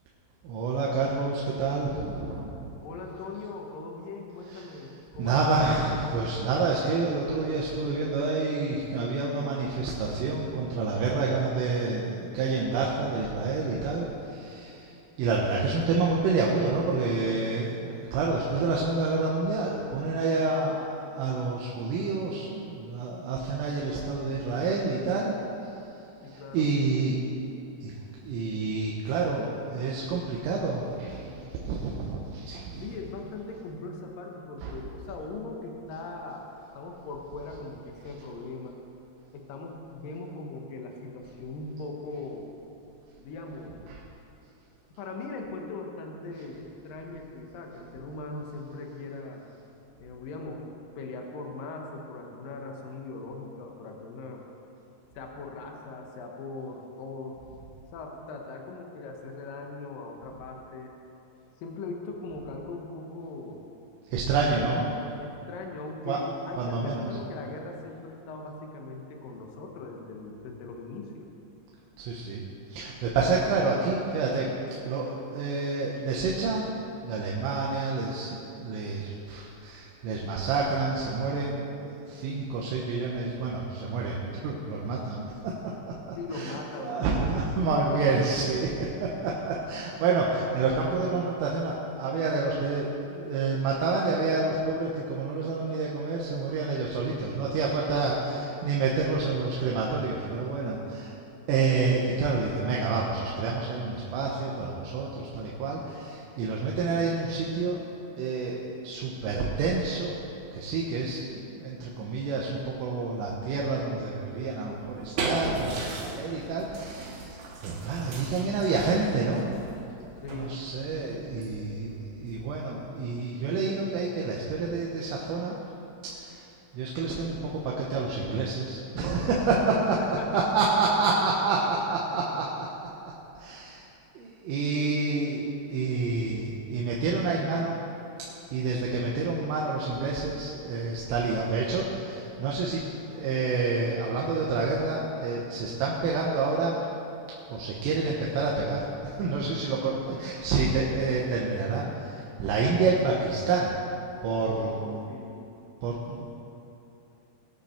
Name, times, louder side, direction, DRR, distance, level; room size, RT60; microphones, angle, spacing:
voice 1, 0.4-2.7 4.5-4.6 5.2-14.9 15.2-25.3 26.3-27.2 27.8-27.9 28.2-32.9 34.6-34.7 43.9-44.0 64.1-64.9 66.1-66.2 66.6-67.1 72.0-74.6 74.8-76.7 77.0-85.6 86.3-101.1 101.5-107.9 108.2-110.2 110.5-119.5 120.3-125.6 126.0-126.5 126.7-130.0 130.3-132.7 133.4-133.9 134.2-135.4 135.7-137.8 138.5-146.8 147.5-148.9 149.2-155.1 155.8-156.3, right 4 dB, 85° right, -3 dB, 3.7 m, -28 dB
voice 2, 2.8-5.8 26.2-26.7 32.8-38.8 39.3-42.5 43.2-43.8 45.0-49.5 50.0-50.6 51.0-54.5 55.2-57.4 57.9-61.0 61.6-63.6 65.2-71.3 86.2-88.0 89.0-89.1 98.2-98.5 120.2-120.6 130.0-131.3 131.9-132.0 154.5-155.5, left 3 dB, 75° left, 2 dB, 2.1 m, -40 dB
tub fart, 114.7-122.8, right 3 dB, 65° right, 2.3 m, -37 dB
21.5 x 8.5 x 4.4 m, 2.8 s
omnidirectional pair, 5.7 m